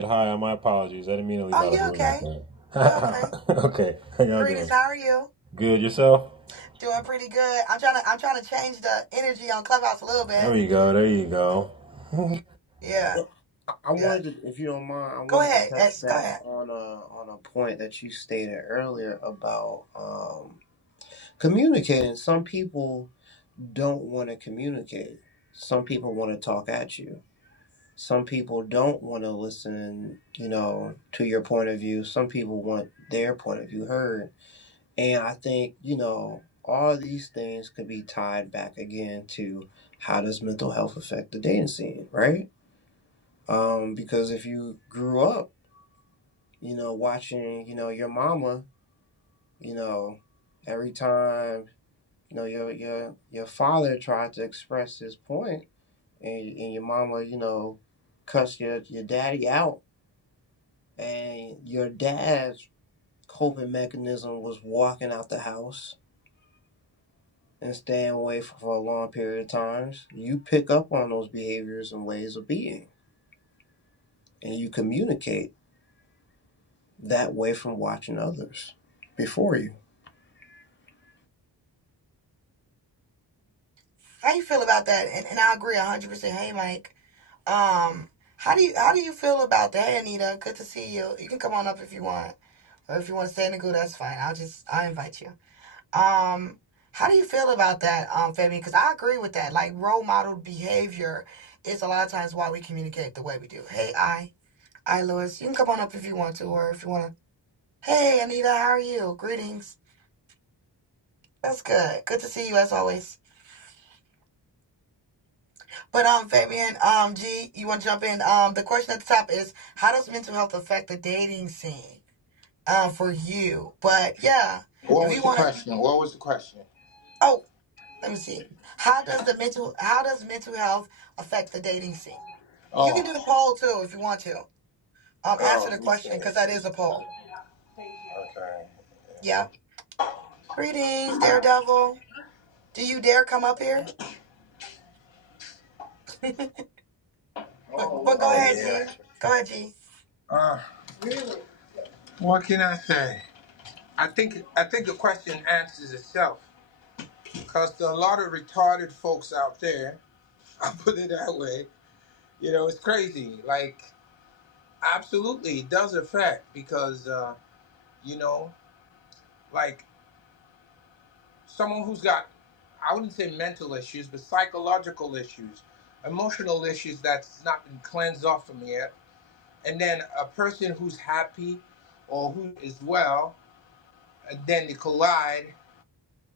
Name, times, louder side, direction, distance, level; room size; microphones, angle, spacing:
voice 1, 0.0-2.4 2.7-4.7 5.6-6.3 10.4-11.7 12.1-12.4, right 2 dB, 15° right, 0.5 m, -23 dB
voice 2, 1.5-2.2 2.8-3.3 4.3-5.3 6.8-10.5 12.8-13.2 14.0-14.2 15.3-16.4 84.2-86.8 87.5-88.0 88.4-92.3 92.9-95.3 95.6-96.5 96.9-104.3 104.9-107.1 107.8-109.7 111.4-113.1 113.5-113.6 115.7-122.0 122.7-124.6 125.0-125.4 127.2-127.4 128.0-130.8 131.2-132.2 132.8-134.4 135.2-137.0 139.2-139.5 140.6-142.0 142.7-143.8 146.1-146.5 147.8-148.9 149.2-149.7, right 6 dB, 85° right, 0.9 m, -24 dB
voice 3, 13.8-20.6 21.0-25.2 25.5-27.2 28.0-34.7 35.0-36.4 36.7-42.4 43.5-45.4 46.6-48.6 49.6-50.2 50.7-51.6 52.3-55.6 56.2-57.7 58.3-59.8 61.0-62.6 63.3-65.9 67.6-72.8 74.4-75.5 77.0-78.7 79.2-79.8 80.5-80.6, left 3 dB, 25° left, 0.7 m, -28 dB
voice 4, 124.8-126.6 126.9-127.2 127.8-128.3 131.8-132.4 132.7-133.3 135.4-136.3 136.9-137.4 137.8-138.7 139.1-139.3 140.0-140.6 141.1-141.5 142.1-142.2 143.8-144.1 144.6-144.8 145.4-145.9 147.4-148.9 150.3-153.3 153.6-156.4 157.0-160.0 160.6-161.7 162.4-163.9 164.8-167.4 168.0-168.5 169.5-169.8 171.5-172.3 172.8-175.5 176.0-178.9 179.6-181.6 182.1-183.3 184.2-185.5, left 6 dB, 85° left, 0.7 m, -27 dB
2.4 x 2.1 x 2.6 m
wide cardioid pair, 85°, 43 cm